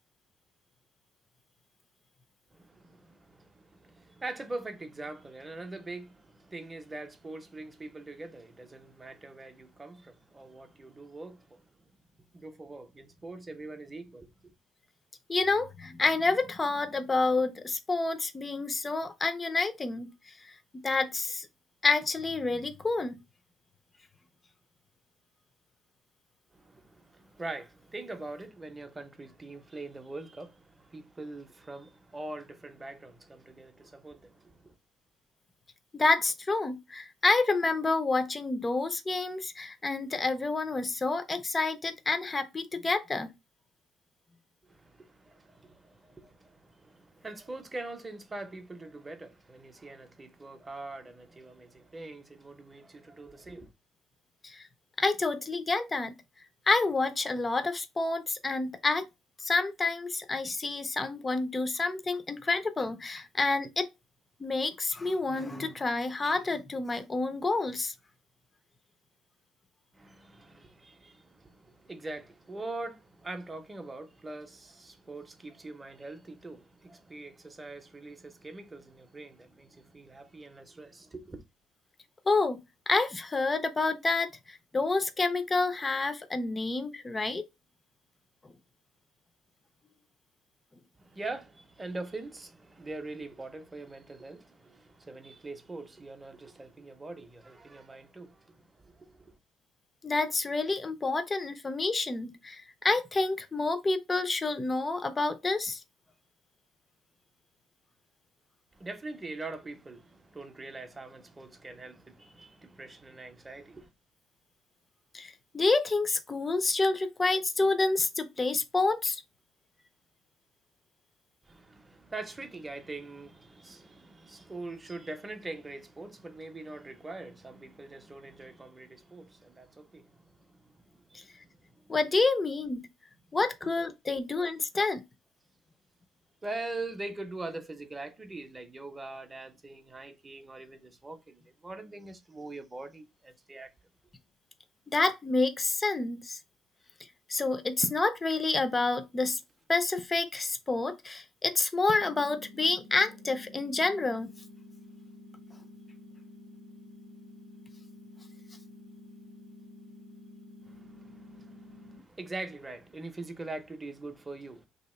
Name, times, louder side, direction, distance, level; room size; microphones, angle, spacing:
voice 1, 2.5-11.6 12.3-14.5 26.5-34.8 44.6-53.7 69.9-81.4 91.0-99.4 108.7-113.9 121.4-131.9 133.6-133.7 136.4-143.7 160.6-164.7, right 2 dB, 20° right, 0.6 m, -43 dB
voice 2, 15.3-20.5 20.8-21.5 21.8-23.2 35.9-43.3 54.4-54.7 55.0-56.1 56.7-59.1 59.4-63.9 64.4-67.9 82.3-82.6 82.9-87.4 100.0-105.8 115.1-119.2 131.9-132.9 133.3-135.0 144.9-146.4 147.3-149.4 149.7-154.3, left 3 dB, 20° left, 0.4 m, -28 dB
sound 1, 147.8-148.2 149.0-150.2 151.9-152.2, right 7 dB, 55° right, 0.4 m, -42 dB
sound 2, 152.0-162.0, left 1 dB, 90° left, 0.9 m, -50 dB
2.9 x 2.8 x 4.2 m
cardioid pair, 115°, 0 cm